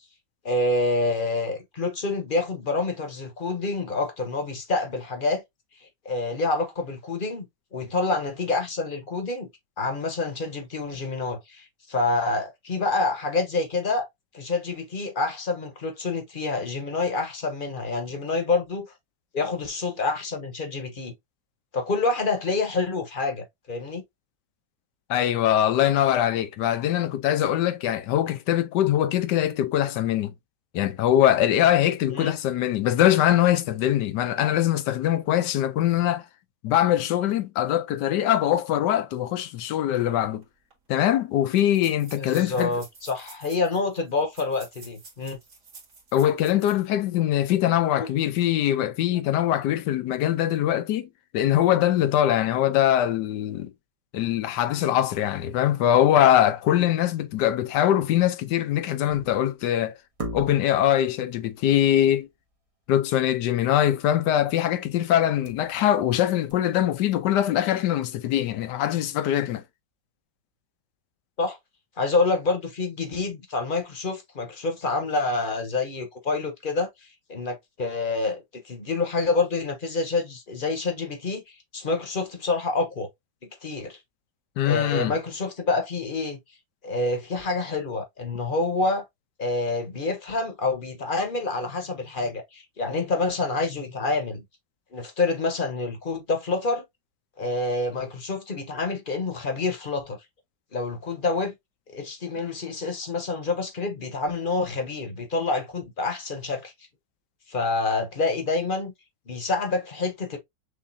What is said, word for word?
آه كلود سوليد بياخد بارامترز الكودينج اكتر، ان هو بيستقبل حاجات آه ليها علاقه بالكودينج ويطلع نتيجه احسن للكودينج عن مثلا شات جي بي تي والجيميناي. ففي بقى حاجات زي كده في شات جي بي تي احسن من كلود سوليد فيها، جيميناي احسن منها، يعني جيميناي برضو بياخد الصوت احسن من شات جي بي تي. فكل واحد هتلاقيه حلو في حاجه، فاهمني؟ ايوه الله ينور عليك. بعدين انا كنت عايز اقول لك يعني هو ككتاب الكود هو كده كده هيكتب كود احسن مني، يعني هو الاي اي هيكتب الكود مم. احسن مني، بس ده مش معناه ان هو يستبدلني. ما انا أنا لازم استخدمه كويس عشان اكون انا بعمل شغلي بادق طريقه، بوفر وقت وبخش في الشغل اللي بعده. تمام. وفي انت اتكلمت في حته، بالظبط صح، هي نقطه بوفر وقت دي. مم. واتكلمت برضه في حته ان في تنوع كبير في في تنوع كبير في المجال ده دلوقتي، لان هو ده اللي طالع، يعني هو ده ال- الحديث العصر يعني، فاهم؟ فهو كل الناس بتج- بتحاول، وفي ناس كتير نجحت زي ما انت قلت، اوبن اي اي، شات جي بي تي، كلود سونيت، جيميناي، فاهم؟ ففي حاجات كتير فعلا ناجحه، وشاف ان كل ده مفيد، وكل ده في الاخر احنا المستفيدين، يعني محدش يستفاد غيرنا. صح. عايز اقول لك برضو في الجديد بتاع المايكروسوفت، مايكروسوفت عامله زي كوبايلوت كده، انك آه، بتديله حاجه برضو ينفذها شات زي شات جي بي تي، بس مايكروسوفت بصراحه اقوى بكتير. آه، امم. مايكروسوفت بقى فيه ايه؟ آه، في حاجة حلوة ان هو آه، بيفهم او بيتعامل على حسب الحاجة. يعني انت مثلا عايزه يتعامل، نفترض مثلا ان الكود ده فلاتر، مايكروسوفت بيتعامل كأنه خبير فلاتر. لو الكود ده ويب اتش تي ام ال و سي اس اس مثلا جافا سكريبت، بيتعامل ان هو خبير بيطلع الكود بأحسن شكل. فتلاقي دايما بيساعدك في حتة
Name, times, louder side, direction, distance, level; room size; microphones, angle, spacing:
voice 1, 0.4-5.4 6.0-9.5 9.8-14.1 14.3-18.9 19.3-21.1 21.7-24.0 32.1-32.3 42.2-45.4 48.0-48.1 71.4-71.6 72.0-76.9 77.3-83.1 83.4-84.0 84.6-86.4 86.8-89.0 89.4-94.4 94.9-96.8 97.4-100.2 100.7-101.5 101.9-106.7 107.5-108.9 109.3-110.4, left 3 dB, 35° left, 1.0 m, -27 dB
voice 2, 25.1-30.3 30.7-36.2 36.6-40.4 40.9-42.8 46.1-53.7 54.1-60.0 60.3-62.3 62.9-69.6 84.6-85.1, left 11 dB, 75° left, 1.3 m, -22 dB
sound 1, 40.4-40.5 40.7-40.8 41.5-46.9 47.3-47.4 47.9-48.1, right 3 dB, 45° right, 2.2 m, -49 dB
sound 2, 59.1-59.5 60.2-60.9 63.3-63.5 63.8-63.9 64.4-64.7 65.1-66.1 66.5-66.6, right 1 dB, 25° right, 0.8 m, -38 dB
6.4 x 2.7 x 2.7 m
omnidirectional pair, 1.9 m